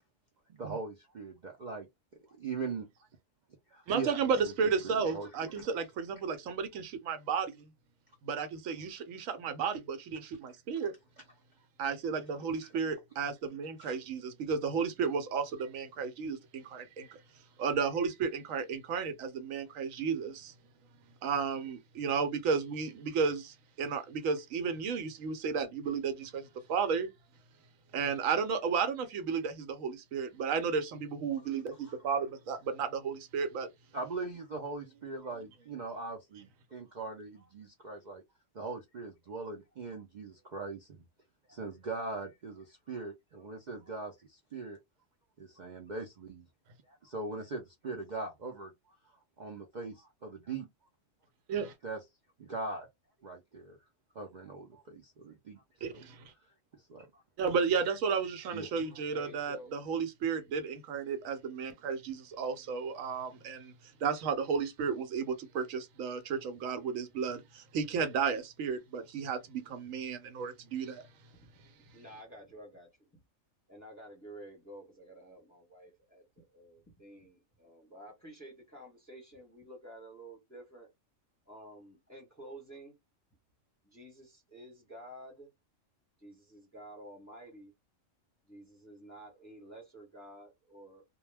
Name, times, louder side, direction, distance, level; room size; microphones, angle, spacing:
voice 1, 0.5-1.9 2.2-2.9 3.7-5.7 12.6-12.7 13.8-14.0 31.8-32.0 33.9-38.2 38.5-41.0 41.5-44.8 45.4-46.4 46.9-48.7 49.4-50.7 51.8-52.0 52.4-52.9 53.2-53.8 54.1-55.6 55.9-56.0 56.7-57.2 58.5-58.7, right 3 dB, 60° right, 0.4 m, -41 dB
voice 2, 3.9-7.7 8.2-10.9 11.8-17.2 17.6-20.5 21.2-27.1 27.9-33.7 51.5-51.7 55.8-56.2 57.4-71.0, right 5 dB, 80° right, 1.0 m, -33 dB
voice 3, 59.1-59.9 71.3-71.5 71.9-73.2 73.7-80.9 81.5-82.9 83.8-85.5 86.2-87.7 88.5-91.0, right 1 dB, 15° left, 0.8 m, -51 dB
2.2 x 2.2 x 3.2 m
omnidirectional pair, 1.4 m